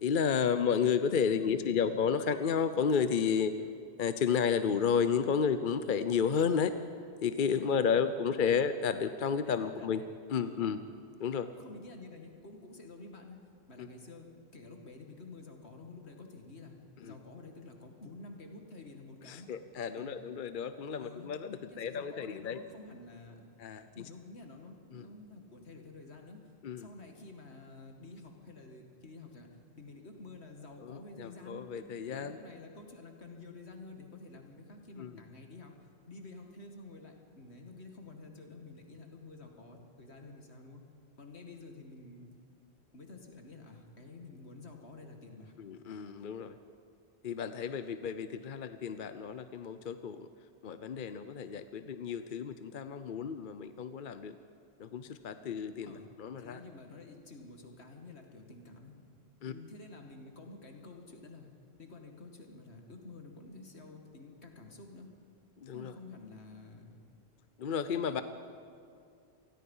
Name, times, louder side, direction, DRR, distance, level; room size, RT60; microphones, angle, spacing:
voice 1, 0.0-3.5 4.0-6.7 7.2-10.0 10.3-10.8 11.2-11.5 13.8-13.9 17.0-17.2 19.2-22.6 23.6-24.1 24.9-25.1 26.6-26.9 30.8-32.4 35.0-35.2 45.6-46.6 47.2-50.3 50.6-54.4 54.8-56.6 59.4-59.5 65.6-65.9 67.6-68.2, left 6 dB, 55° left, 11 dB, 0.8 m, -32 dB
voice 2, 1.3-2.0 7.6-8.6 9.5-10.7 11.6-13.4 13.7-16.8 17.0-19.5 20.0-20.2 21.0-21.3 21.7-23.5 23.9-29.5 29.8-31.7 32.0-40.8 41.2-42.3 42.9-45.5 55.9-56.1 56.4-59.0 59.5-61.5 61.8-65.1 65.7-67.0 68.1-68.2, left 3 dB, 70° left, 3 dB, 2.3 m, -50 dB
27.5 x 20.0 x 5.5 m, 2.4 s
omnidirectional pair, 1.1 m